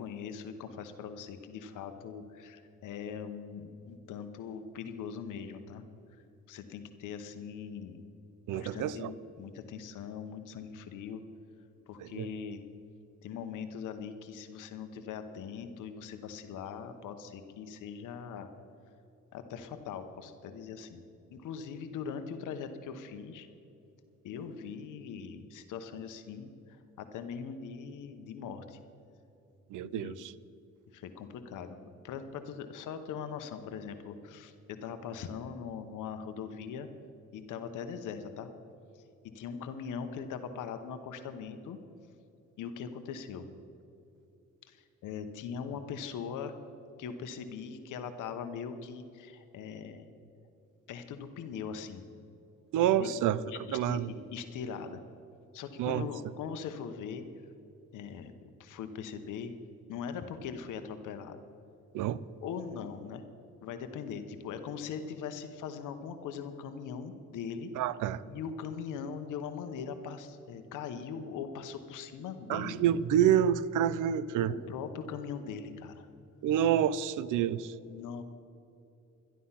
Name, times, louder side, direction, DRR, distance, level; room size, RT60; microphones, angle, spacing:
voice 1, 0.0-5.8 6.5-8.0 8.5-11.2 11.9-12.6 13.2-18.5 19.3-21.0 21.3-23.5 24.2-28.8 29.8-30.2 30.9-36.9 37.3-38.5 38.9-41.8 42.6-43.5 44.7-46.6 47.0-50.1 50.9-52.0 52.9-53.1 53.5-55.0 55.5-57.3 57.9-58.3 58.6-59.5 59.9-61.4 62.4-63.2 63.6-67.7 68.3-72.9 74.5-76.1 77.9-78.2, left 6 dB, 90° left, 8 dB, 1.0 m, -41 dB
voice 2, 8.5-9.1 12.1-12.3 29.7-30.3 52.7-53.4 53.7-54.1 55.8-56.1 61.9-62.2 67.8-68.2 72.5-74.5 76.4-77.7, right 10 dB, 85° right, 18 dB, 0.6 m, -28 dB
12.5 x 11.5 x 5.7 m, 2.7 s
cardioid pair, 105°, 30 cm